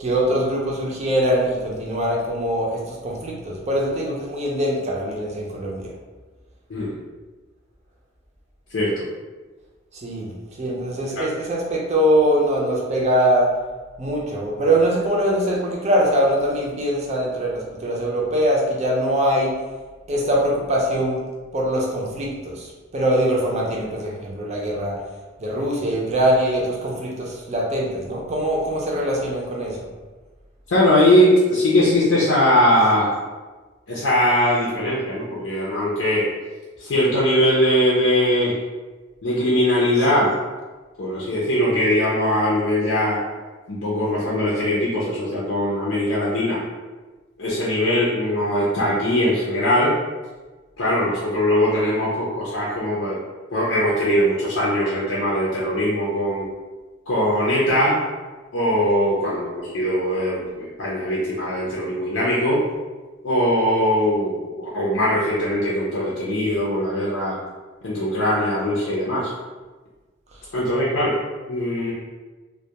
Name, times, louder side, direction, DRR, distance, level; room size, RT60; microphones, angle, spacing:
voice 1, 0.0-5.9 9.9-10.3 10.6-13.5 14.0-19.5 20.1-21.2 21.5-22.7 22.9-24.9 25.4-29.9, equal, 35° right, -2 dB, 0.5 m, -22 dB
voice 2, 8.7-9.0 11.2-11.3 30.7-33.1 33.9-36.3 36.8-38.5 39.2-40.4 41.0-43.2 43.7-46.6 47.4-49.9 50.8-53.2 53.5-56.5 57.1-58.0 58.5-62.6 63.2-67.4 67.8-69.3 70.5-71.1 71.5-71.9, left 1 dB, 75° left, -7 dB, 0.5 m, -20 dB
2.2 x 2.1 x 2.8 m, 1.3 s
head